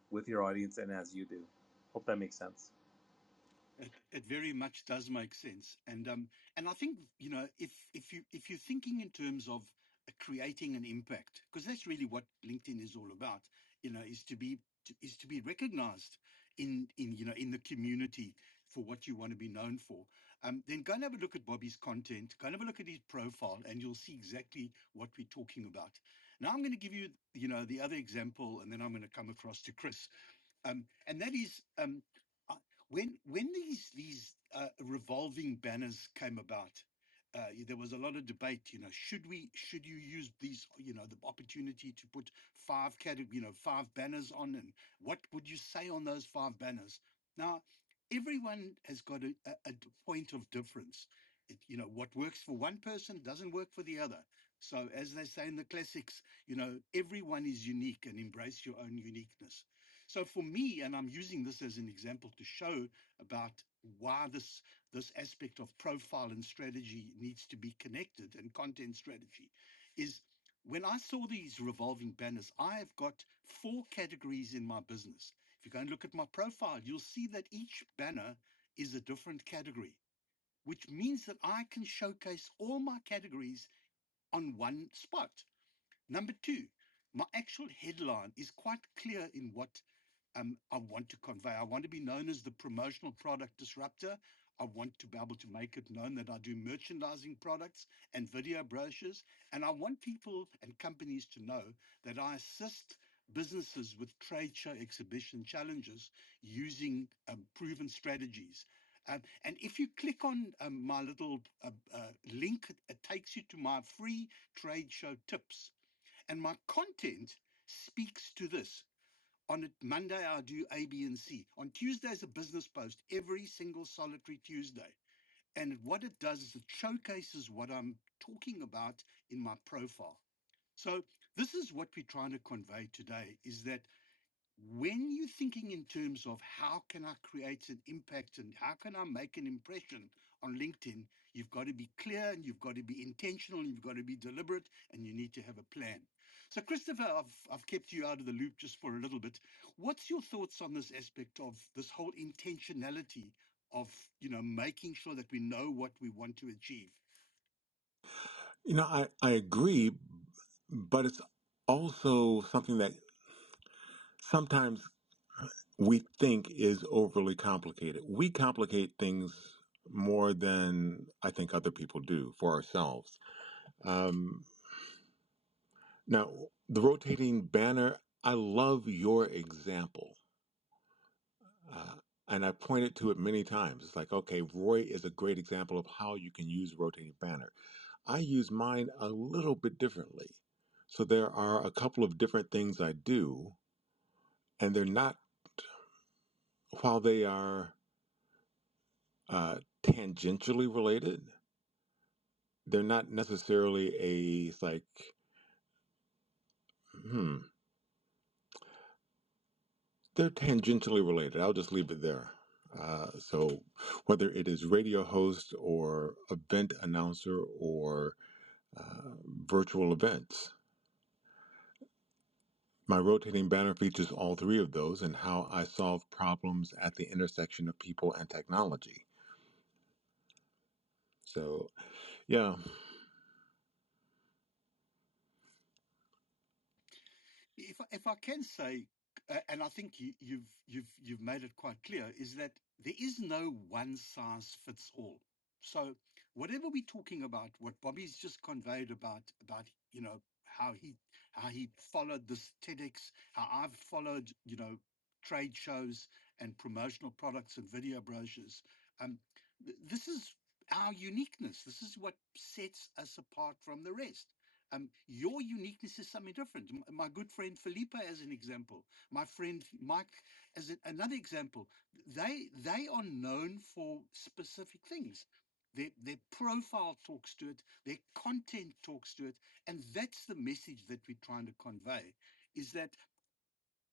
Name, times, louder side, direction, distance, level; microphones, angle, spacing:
voice 1, 0.1-1.5 1.9-2.7, equal, ahead, 1.5 m, -40 dB
voice 2, 3.8-9.7 10.2-32.0 32.5-32.6 32.9-36.8 37.1-47.0 47.4-47.8 48.1-63.5 63.8-70.2 70.6-73.1 73.5-78.4 78.8-79.9 80.7-83.8 84.3-85.3 86.1-89.7 90.3-115.7 116.0-117.4 117.7-118.8 119.5-124.9 125.3-130.2 130.8-131.0 131.4-134.1 134.6-157.3 236.9-238.9 239.3-242.5 242.8-245.2 245.6-246.0 246.4-250.2 250.5-254.8 255.2-260.3 260.7-264.2 264.7-275.2 275.7-283.1, left 3 dB, 45° left, 2.9 m, -44 dB
voice 3, 158.0-160.2 160.7-161.3 161.7-163.0 163.3-164.9 165.3-169.6 169.9-175.0 175.8-180.1 181.6-182.0 182.3-190.3 190.9-193.5 194.6-195.2 195.6-195.8 196.7-197.7 199.3-201.4 202.7-205.1 206.9-207.5 208.6-208.9 210.2-212.4 212.7-220.6 221.4-221.7 222.9-229.4 231.3-233.1, right 2 dB, 30° right, 1.1 m, -34 dB
cardioid pair, 50°, 21 cm